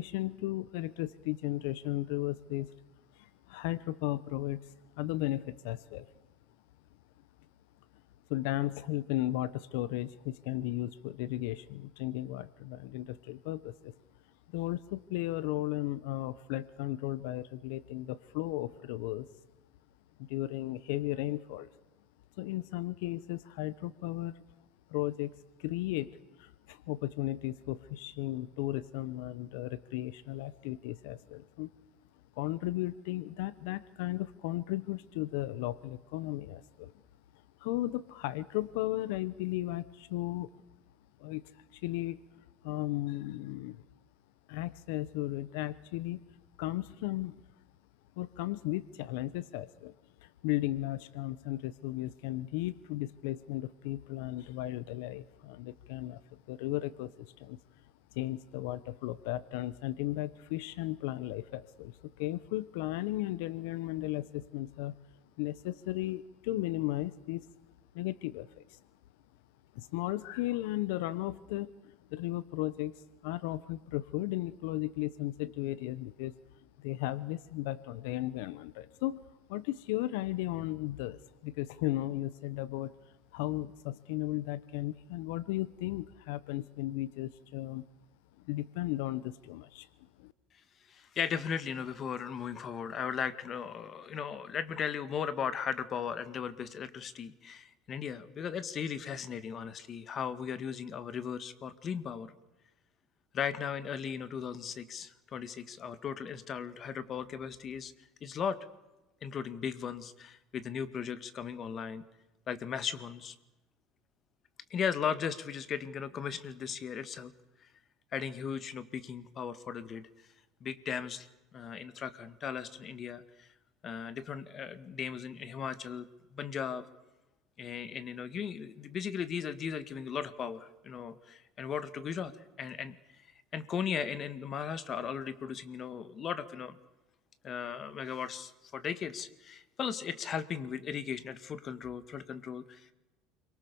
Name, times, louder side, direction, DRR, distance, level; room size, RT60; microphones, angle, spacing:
voice 1, 0.0-2.7 3.2-6.1 8.3-13.9 14.5-19.3 20.2-21.7 22.4-24.3 24.9-25.3 25.6-26.1 26.4-31.7 32.4-36.9 37.6-40.5 41.2-41.4 41.7-42.2 42.6-43.8 44.5-46.2 46.6-47.3 48.2-49.9 50.2-57.6 58.1-64.9 65.4-67.5 67.9-68.8 69.7-71.7 72.1-76.3 76.8-79.2 79.5-82.9 83.3-87.8 88.4-89.9 90.2-90.3, left 16 dB, 80° left, 17 dB, 0.9 m, -35 dB
voice 2, 90.9-102.3 103.3-107.9 108.2-108.6 109.2-112.0 112.5-113.4 114.7-117.3 118.1-120.1 120.6-121.3 121.5-123.5 123.8-126.1 126.3-126.8 127.6-132.3 132.6-133.2 133.5-136.8 137.4-142.9, left 7 dB, 35° left, 13 dB, 1.9 m, -37 dB
29.5 x 23.5 x 7.0 m, 1.1 s
supercardioid pair, 130°, 0 cm